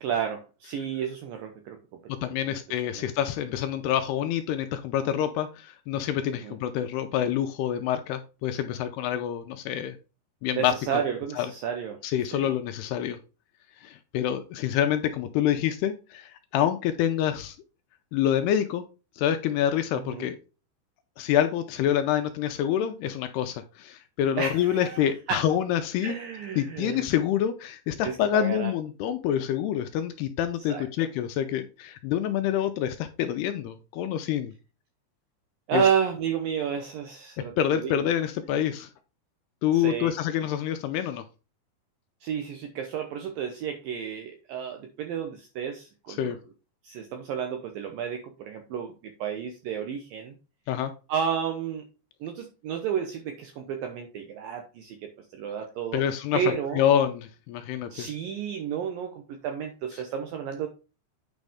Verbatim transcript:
Claro, sí, eso es un error que creo que O cometemos también, muchas este, si personas. estás empezando un trabajo bonito y necesitas comprarte ropa, no siempre tienes que Ujú. comprarte ropa de lujo, de marca. Puedes empezar con algo, no sé, bien básico, Necesario, algo empezar. necesario, Sí, solo lo sí. necesario. Pero sinceramente, como tú lo dijiste, aunque tengas lo de médico, ¿sabes qué me da risa? Ujú. Porque si algo te salió de la nada y no tenías seguro, es una cosa. Pero lo horrible es que aún así, si tienes seguro, estás Tienes que pagando pagar un algo. montón por el seguro, están quitándote de tu Exacto. cheque, o sea que de una manera u otra estás perdiendo, con o sin. Es, Ah, amigo mío, eso es es lo que te perder, perder en digo. este país. ¿Tú, tú estás Sí, aquí en los Estados Unidos también o no? sí, sí, sí, casual. Por eso te decía que, ah, depende de donde estés, Sí, cuando si estamos hablando, pues, de lo médico, por ejemplo, mi país de origen, ajá. am, no te no te voy a decir de que es completamente gratis y que, pues, te lo da Pero todo, es una pero fracción, imagínate. sí, no, no, completamente. O sea, estamos hablando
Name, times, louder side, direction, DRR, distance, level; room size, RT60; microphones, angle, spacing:
voice 1, 0.0-1.8 2.5-2.6 2.9-3.1 6.4-6.6 10.5-12.0 12.3-12.5 20.0-20.3 24.4-25.4 26.0-27.0 28.0-28.7 30.6-30.8 35.7-38.1 39.7-40.1 42.2-46.3 46.8-48.9 49.2-50.4 51.1-51.8 52.2-56.0 56.3-56.9 57.9-60.7, right 8 dB, 80° right, 5 dB, 2.0 m, -31 dB
voice 2, 2.1-10.0 10.4-11.0 11.3-11.5 12.0-13.2 13.8-17.6 18.1-18.8 19.2-20.4 21.2-26.1 26.6-34.5 35.7-35.8 37.6-38.9 39.6-41.2 46.2-46.4 50.7-50.9 55.9-58.1, left 10 dB, 80° left, 8 dB, 2.5 m, -27 dB
8.9 x 5.2 x 3.5 m, 0.32 s
omnidirectional pair, 5.1 m